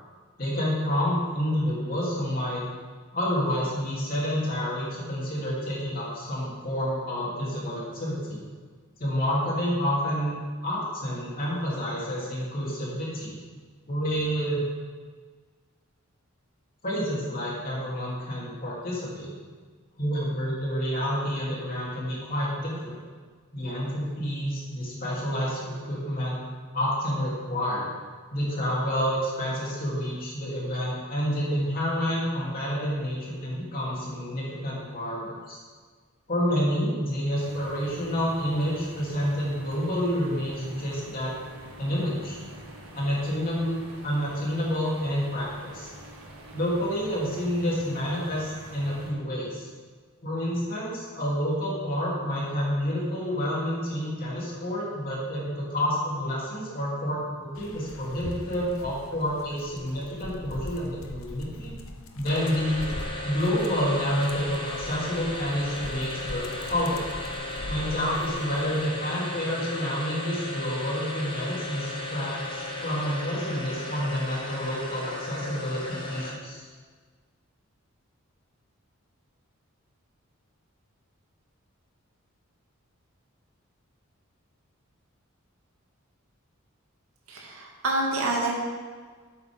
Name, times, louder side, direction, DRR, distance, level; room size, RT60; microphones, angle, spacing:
voice 1, 0.4-2.6 3.1-8.4 9.0-10.3 10.6-13.4 13.9-14.7 16.8-19.3 20.0-23.0 23.5-26.4 26.7-27.9 28.3-35.6 36.3-41.3 41.8-42.4 42.9-45.9 46.5-49.7 50.2-61.8 62.1-62.8 63.2-67.0 67.7-76.7, equal, 45° left, -6 dB, 3.1 m, -29 dB
sound 1, 37.4-49.1, right 1 dB, 65° right, 1.7 m, -46 dB
Dog, 57.5-68.9, left 1 dB, 75° left, 0.9 m, -42 dB
sound 2, 62.2-76.6, left 2 dB, 25° left, 1.3 m, -35 dB
voice 2, 87.3-88.5, right 2 dB, 85° right, -2 dB, 2.3 m, -27 dB
11.5 x 8.4 x 3.6 m, 1.5 s
head